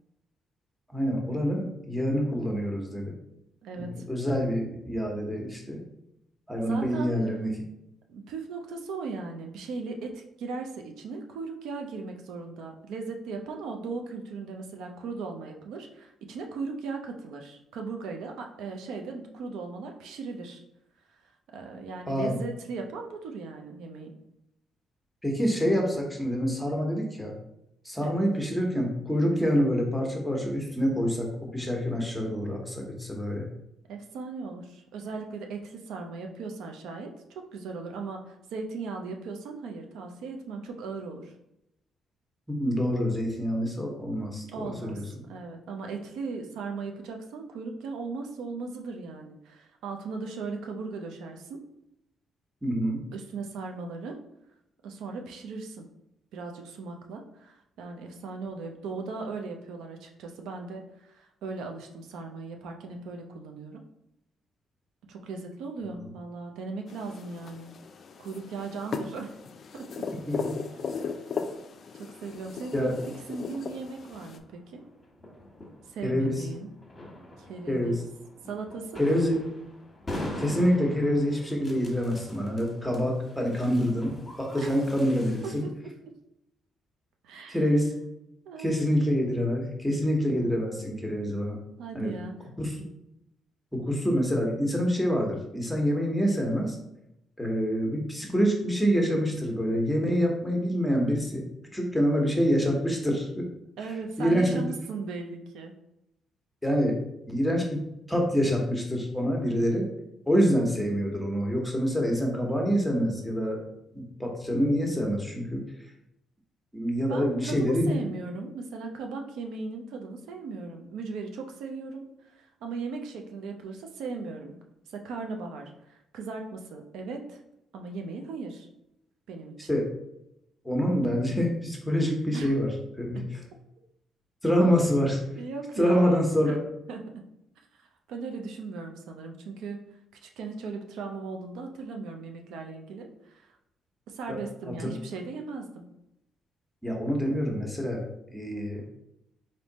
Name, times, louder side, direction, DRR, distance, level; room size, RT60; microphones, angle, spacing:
voice 1, 0.9-3.1 3.8-5.8 6.5-7.5 22.1-22.4 25.2-27.3 27.8-33.5 42.5-45.2 52.6-53.0 66.0-66.1 70.3-70.4 72.7-73.0 76.0-76.5 77.7-78.0 79.0-79.4 80.4-85.6 87.5-87.9 88.6-91.6 91.9-92.1 92.6-92.8 93.7-96.8 97.4-101.4 101.7-103.5 104.2-104.6 106.6-107.0 107.3-107.8 108.1-109.9 110.3-113.6 113.9-115.6 116.7-118.0 129.7-129.8 130.6-132.7 133.0-133.2 134.4-135.2 135.8-136.6 144.3-144.4 144.6-144.9 146.8-148.0 148.3-148.8, equal, ahead, 0 dB, 1.0 m, -26 dB
voice 2, 3.6-4.0 6.7-7.2 8.1-20.6 21.5-24.1 28.0-28.3 33.9-41.3 44.5-51.6 53.1-54.2 54.8-55.9 56.3-63.8 65.1-67.7 68.2-69.3 69.7-70.1 70.9-71.0 71.9-73.0 73.3-74.8 75.9-76.7 77.4-78.0 78.5-79.0 84.6-84.8 85.4-85.9 87.2-87.6 88.5-88.9 91.8-92.3 103.8-105.7 117.1-124.5 124.9-127.4 127.7-128.7 129.3-129.8 132.3-132.5 133.1-133.3 134.6-134.7 135.4-136.6 136.9-137.2 137.8-139.8 140.2-143.5 144.1-145.8, right 4 dB, 85° right, 3 dB, 0.5 m, -38 dB
sound 1, 66.9-74.4, left 5 dB, 55° left, 0.4 m, -37 dB
sound 2, 72.3-85.6, left 1 dB, 25° left, 1.1 m, -44 dB
3.5 x 2.6 x 4.0 m, 0.83 s
cardioid pair, 90°, 0 cm